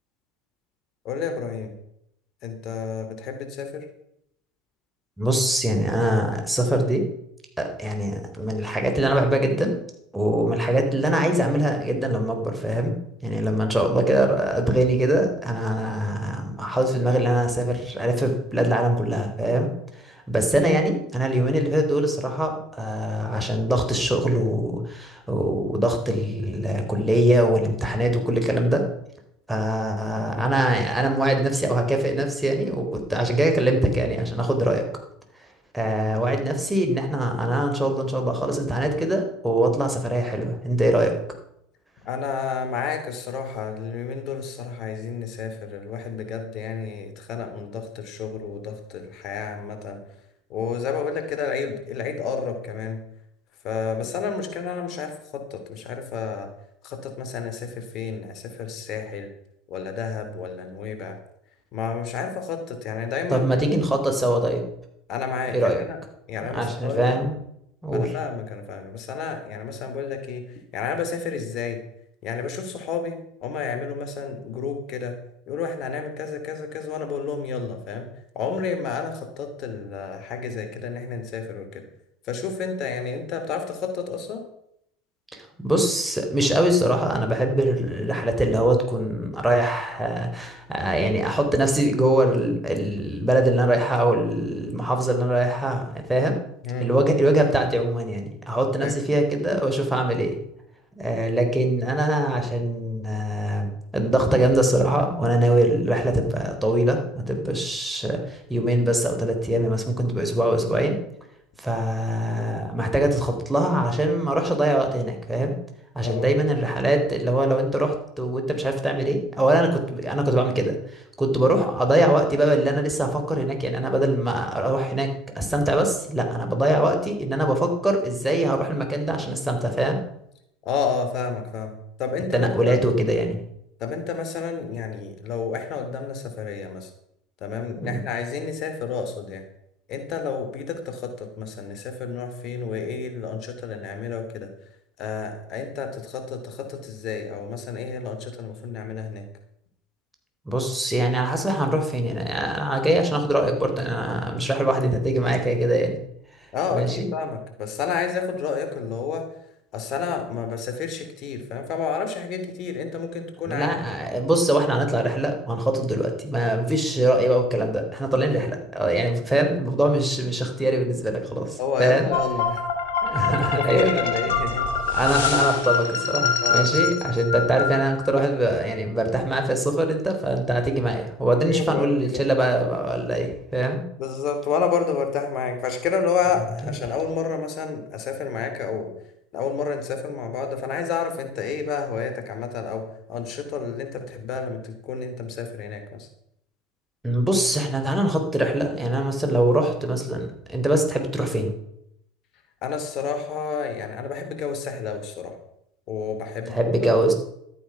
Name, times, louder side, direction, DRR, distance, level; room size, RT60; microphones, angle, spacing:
voice 1, 1.0-1.7 2.4-3.8 13.5-13.6 42.0-50.0 50.5-53.0 53.6-56.5 56.8-59.3 59.7-61.2 61.7-63.5 65.1-66.0 66.3-67.1 67.9-70.5 70.7-71.8 72.2-75.2 75.5-78.1 78.3-81.8 82.3-84.4 96.6-96.9 98.8-99.0 116.0-116.3 130.6-132.8 133.8-136.9 137.4-139.4 139.9-144.5 145.0-149.2 156.5-159.3 159.7-163.8 171.6-172.7 173.3-174.7 176.4-176.7 181.4-182.2 184.0-188.9 189.3-196.1 202.6-205.4 205.9-206.9, left 6 dB, 55° left, 6 dB, 3.1 m, -30 dB
voice 2, 5.2-7.0 7.6-9.8 10.1-12.9 13.2-19.7 20.0-28.8 29.5-34.8 35.7-41.1 63.3-64.6 65.5-65.8 66.4-67.4 67.8-68.1 85.3-96.4 96.8-100.4 101.0-111.0 111.6-115.5 115.9-130.0 132.3-133.4 137.8-138.1 150.5-156.0 156.7-157.1 163.5-172.1 173.0-173.9 174.9-183.8 197.0-201.5 206.5-207.1, right 1 dB, 5° right, 3 dB, 4.0 m, -23 dB
sound 1, 172.1-178.2, left 6 dB, 85° left, 2.2 m, -24 dB
13.0 x 9.2 x 6.0 m, 0.75 s
hypercardioid pair, 80°, 0 cm